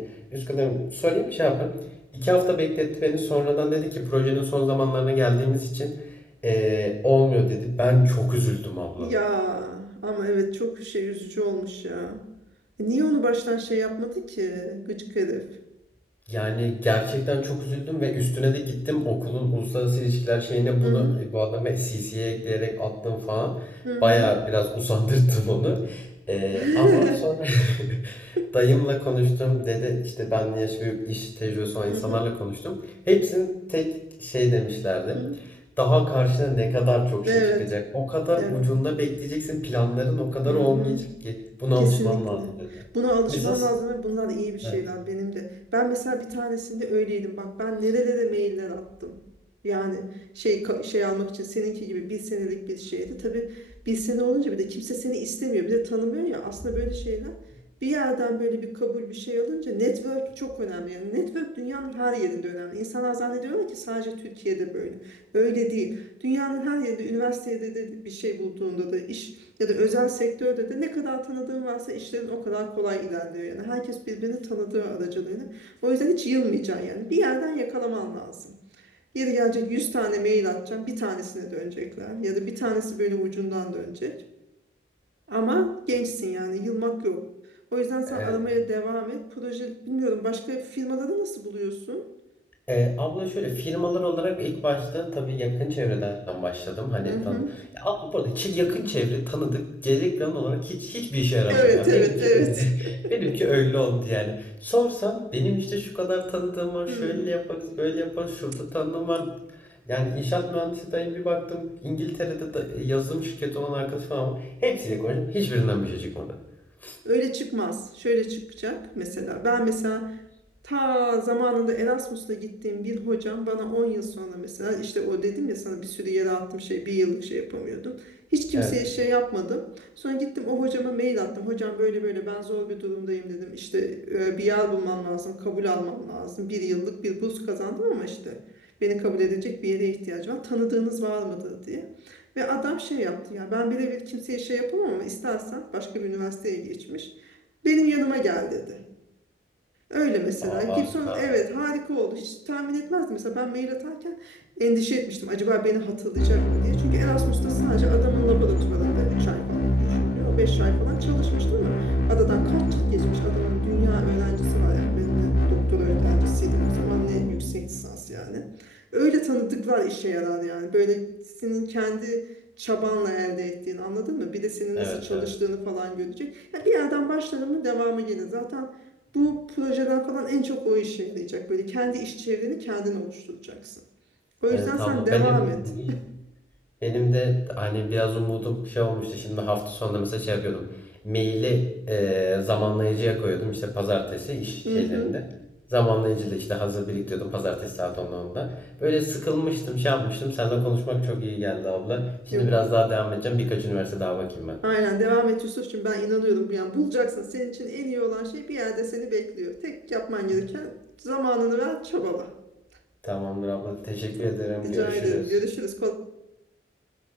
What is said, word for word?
Üst kadar sorayım şey yapın. İki hafta bekletti beni. Sonradan dedi ki projenin son zamanlarına geldiğimiz için ee, olmuyor dedi. Ben çok üzüldüm abla. Ya ama evet çok şey üzücü olmuş ya. E, niye onu baştan şey yapmadı ki? Gıcık herif. Yani gerçekten çok üzüldüm ve üstüne de gittim okulun uluslararası ilişkiler şeyine bunu Hı. bu adamı C C'ye ekleyerek attım falan. Hı. Bayağı biraz usandırdım onu. Ee, ama sonra dayımla konuştum dedi işte ben yaş büyük iş tecrübesi olan insanlarla konuştum. Hepsinin tek şey demişlerdi. Hı. Daha karşına ne kadar çok şey evet. çıkacak. O kadar evet. ucunda bekleyeceksin. Planların o kadar Hı-hı. olmayacak ki. Buna alışman lazım dedi. Buna alışman Biz lazım ve bunlar iyi bir şeyler evet. benim de. Ben mesela bir tanesinde öyleydim. Bak ben nerelere mailler attım. Yani şey şey almak için seninki gibi bir senelik bir şeydi. Tabii bir sene olunca bir de kimse seni istemiyor. Bir de tanımıyor ya. Aslında böyle şeyler bir yerden böyle bir kabul bir şey alınca network çok önemli. Yani network dünyanın her yerinde önemli. İnsanlar zannediyorlar ki sadece Türkiye'de böyle. Öyle değil. Dünyanın her yerinde üniversitede de bir şey bulduğunda da iş ya da özel sektörde de ne kadar tanıdığın varsa işlerin o kadar kolay ilerliyor. Yani herkes birbirini tanıdığı aracılığıyla. O yüzden hiç yılmayacaksın yani. Bir yerden yakalaman lazım. Yeri gelecek yüz tane mail atacaksın. Bir tanesine dönecekler. Ya da bir tanesi böyle ucundan dönecek. Ama gençsin yani. Yılmak yok. O yüzden sen evet. aramaya devam et. Proje bilmiyorum başka firmaları nasıl buluyorsun? Ee, abla şöyle firmalar olarak ilk başta tabii yakın çevreden başladım. Hani hı hı. Tan- ya, abla burada hiç yakın çevre tanıdık gelecek plan olarak hiç hiçbir işe yaramıyor. Evet yani. evet evet. Benimki öyle oldu yani. Sorsam benim işte şu kadar tanıdığım var, şöyle yaparız, böyle yaparız, şurada tanıdığım var. Yani inşaat mühendisliğinden bir baktım İngiltere'de de yazılım şirketi olan arkadaş falan var. Hepsiyle konuştum. Hiçbirinden bir şey çıkmadı. Öyle çıkmaz. Şöyle çıkacak mesela. Ben mesela ta zamanında Erasmus'ta gittiğim bir hocam bana on yıl sonra mesela işte o dedim ya sana bir sürü yere attım şey bir yıllık şey yapamıyordum. Hiç kimseye evet. şey yapmadım. Sonra gittim o hocama mail attım. Hocam böyle böyle ben zor bir durumdayım dedim. İşte bir yer bulmam lazım, kabul almam lazım. Bir yıllık bir burs kazandım ama işte beni kabul edecek bir yere ihtiyacım var. Tanıdığınız var mıdır diye. Ve adam şey yaptı ya ben birebir kimseye şey yapamam ama istersen başka bir üniversiteye geçmiş. Benim yanıma gel dedi. Öyle mesela. Gibson evet harika oldu. Hiç tahmin etmezdim. Mesela ben mail atarken endişe etmiştim. Acaba beni hatırlayacak mı diye. Çünkü Erasmus'ta sadece adamın laboratuvarında üç ay falan, o beş ay falan çalışmıştım ama adadan kaç yıl geçmiş adamın dünya öğrencisi var yani. Benim de doktora öğrencisiydim o zaman ne yüksek lisans yani. Öyle tanıdıklar işe yarar yani. Böyle senin kendi çabanla elde ettiğini anladın mı? Bir de senin nasıl evet, çalıştığını evet. falan görecek. Yani bir yerden başladın mı devamı gelir. Zaten bu projeler falan en çok o işe yarayacak. Böyle kendi iş çevreni kendin oluşturacaksın. O yüzden evet, tamam. sen devam benim, et. Benim de hani biraz umudum şey olmuştu. Şimdi hafta sonunda mesela şey yapıyordum. Maili e, zamanlayıcıya koyuyordum. İşte pazartesi iş şeylerinde. Zamanlayıcıyla işte hazır biriktiriyordum pazartesi saat onda. Böyle sıkılmıştım, şey yapmıştım. Seninle konuşmak çok iyi geldi abla. Şimdi Yok. biraz daha devam edeceğim. Birkaç üniversite daha bakayım ben. Aynen devam et Yusuf'cum. Ben inanıyorum. Yani bulacaksın. Senin için en iyi olan şey bir yerde seni bekliyor. Tek yapman gereken zamanını ver, çabala. Tamamdır abla. Teşekkür ederim. Rica ederim. Görüşürüz. Görüşürüz.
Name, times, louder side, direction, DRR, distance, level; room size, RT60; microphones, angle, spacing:
voice 1, 0.0-1.8 2.1-9.1 16.3-35.5 35.8-37.3 37.6-42.7 43.3-43.6 44.6-44.8 88.1-88.3 92.7-97.4 97.7-109.3 109.9-116.4 116.8-117.0 128.5-128.7 150.5-151.3 168.1-168.4 174.8-175.3 184.5-185.9 186.8-195.2 195.7-204.6 213.0-215.3, left 1 dB, 10° left, 4 dB, 5.4 m, -25 dB
voice 2, 9.0-12.2 12.8-15.4 20.8-21.1 23.8-24.3 26.5-27.3 28.4-28.5 31.9-32.2 35.1-35.3 37.2-37.7 38.4-38.7 40.4-41.1 41.8-42.5 42.9-49.2 49.6-50.1 50.3-57.3 57.8-69.3 69.6-78.5 79.1-84.1 85.3-87.2 87.7-92.0 97.0-97.5 101.5-102.5 106.9-107.2 117.0-120.1 120.6-138.4 138.8-147.1 147.6-148.8 149.9-171.0 171.4-172.2 172.6-178.7 179.1-183.8 184.4-185.6 185.9-186.0 194.6-195.1 202.3-202.5 204.6-210.7 211.0-212.3 214.6-215.9, right 1 dB, 70° right, 3 dB, 3.0 m, -27 dB
sound 1, 156.2-168.1, equal, 60° left, 3.2 m, -23 dB
30.0 x 17.0 x 7.1 m, 0.88 s
head